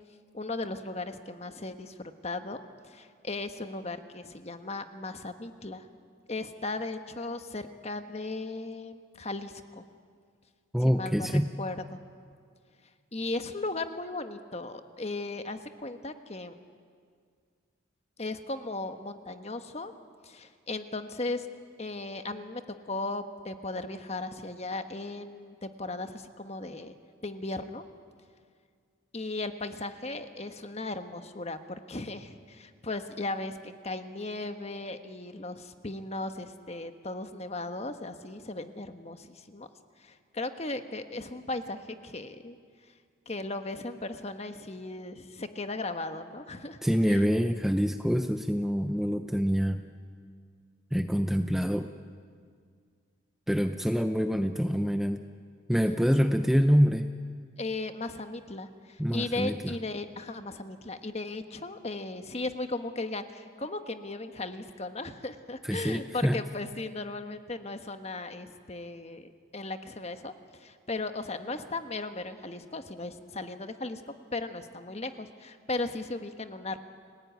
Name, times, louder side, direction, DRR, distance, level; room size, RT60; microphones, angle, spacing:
voice 1, 0.3-2.0 2.2-2.6 2.8-5.8 6.3-9.8 10.8-12.0 13.1-16.6 18.2-19.9 20.2-21.5 21.8-22.6 22.9-26.9 27.2-27.8 29.1-39.7 40.0-42.6 43.3-46.8 47.1-47.3 57.6-74.0 74.3-76.8, left 2 dB, 30° left, 8 dB, 1.3 m, -37 dB
voice 2, 10.7-11.5 46.8-49.8 50.9-51.9 53.5-55.2 55.7-57.1 59.0-59.6 65.6-66.4, equal, ahead, 7 dB, 0.6 m, -26 dB
30.0 x 18.5 x 9.4 m, 2.1 s
head